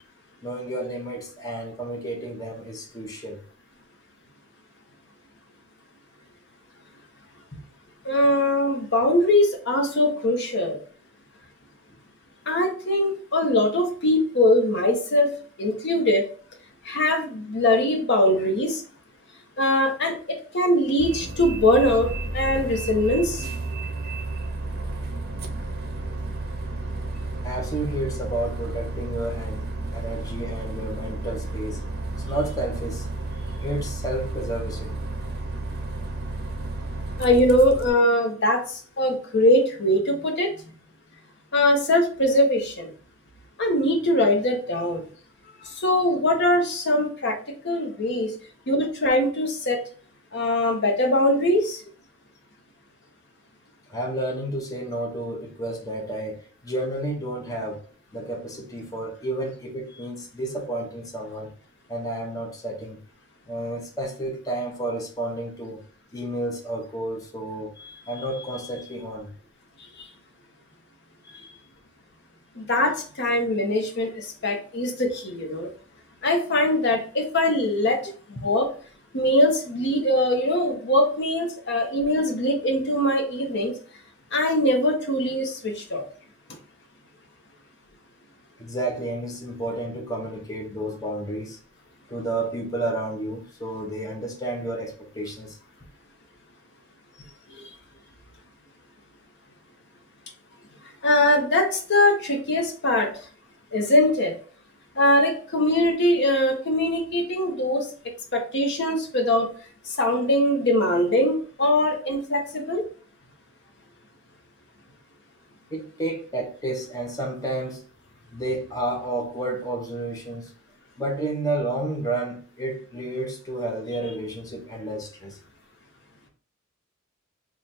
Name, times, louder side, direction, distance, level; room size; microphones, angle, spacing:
voice 1, 0.4-3.4 27.4-31.8 32.2-33.1 33.5-35.0 53.9-57.8 58.1-61.5 61.9-63.0 63.5-65.8 66.1-69.3 71.2-71.6 88.6-91.6 92.1-95.6 115.7-117.8 118.3-120.5 121.0-125.4, right 1 dB, 15° left, 0.7 m, -31 dB
voice 2, 8.0-10.8 12.5-16.2 16.8-18.8 19.6-23.4 37.2-40.5 41.5-42.9 43.6-45.0 45.6-47.4 47.6-48.3 48.7-49.8 50.3-51.8 72.6-75.7 76.2-78.0 78.4-78.7 79.1-83.7 84.3-86.0 97.5-97.6 101.0-103.1 103.7-104.3 104.9-107.9 108.3-109.5 109.9-112.9, left 1 dB, 55° left, 0.8 m, -22 dB
Bus, 21.0-37.9, right 2 dB, 50° right, 0.6 m, -32 dB
3.3 x 2.3 x 4.1 m
head